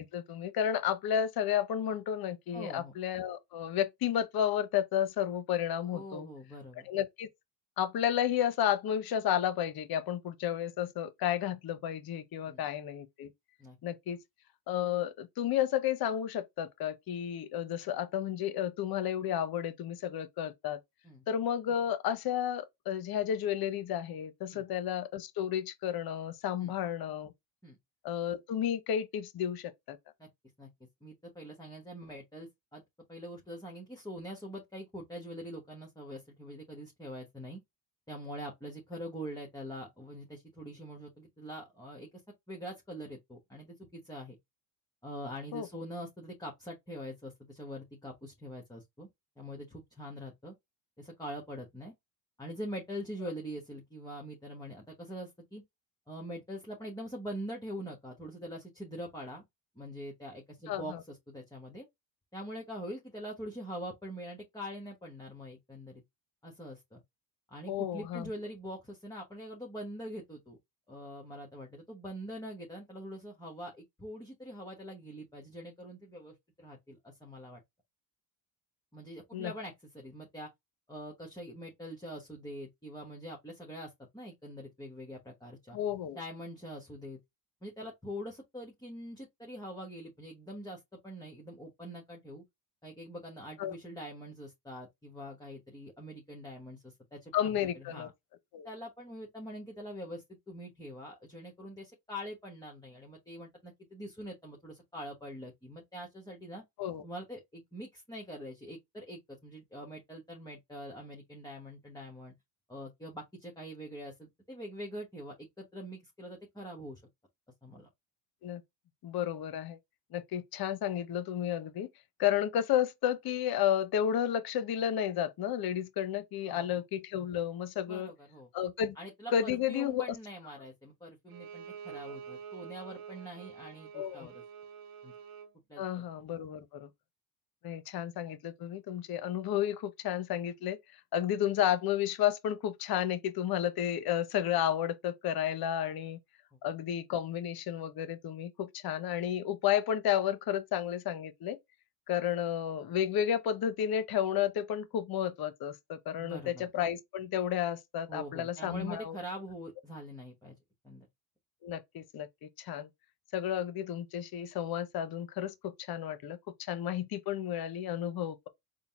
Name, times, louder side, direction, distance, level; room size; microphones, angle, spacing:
voice 1, 0.0-6.3 6.9-7.3 7.8-13.3 13.8-14.2 14.7-20.8 21.3-27.3 28.0-30.0 45.5-45.7 60.7-61.0 67.7-68.3 79.3-79.5 85.7-86.2 93.6-93.7 97.3-98.1 98.5-98.7 106.8-107.0 118.4-118.6 119.0-119.8 120.1-121.9 122.2-128.1 128.5-129.0 129.3-130.0 133.9-134.3 135.8-136.9 137.6-140.8 141.1-146.2 146.6-151.6 152.1-159.2 161.6-162.9 163.3-168.5, left 10 dB, 45° left, 0.8 m, -32 dB
voice 2, 2.5-2.9 5.9-6.9 12.5-12.7 13.6-13.8 21.0-21.2 24.5-24.6 26.6-26.7 27.6-27.8 30.2-30.3 30.6-30.7 31.0-32.8 33.1-37.6 38.1-42.1 42.5-44.3 45.0-49.1 49.4-50.5 51.0-51.9 52.4-55.6 56.1-59.4 59.7-61.8 62.3-66.0 66.4-67.0 67.5-70.6 70.9-77.6 78.9-80.5 80.9-85.8 86.1-87.2 87.6-92.4 92.8-98.1 98.6-106.6 107.0-112.3 112.7-117.0 117.6-117.9 126.5-126.8 127.9-128.5 129.0-134.4 135.0-135.1 135.7-136.1 156.2-156.7 158.1-160.6 160.8-161.1, equal, 10° left, 1.2 m, -44 dB
Bowed string instrument, 131.3-135.5, right 7 dB, 45° right, 0.7 m, -47 dB
3.9 x 2.2 x 3.5 m
supercardioid pair, 80°, 49 cm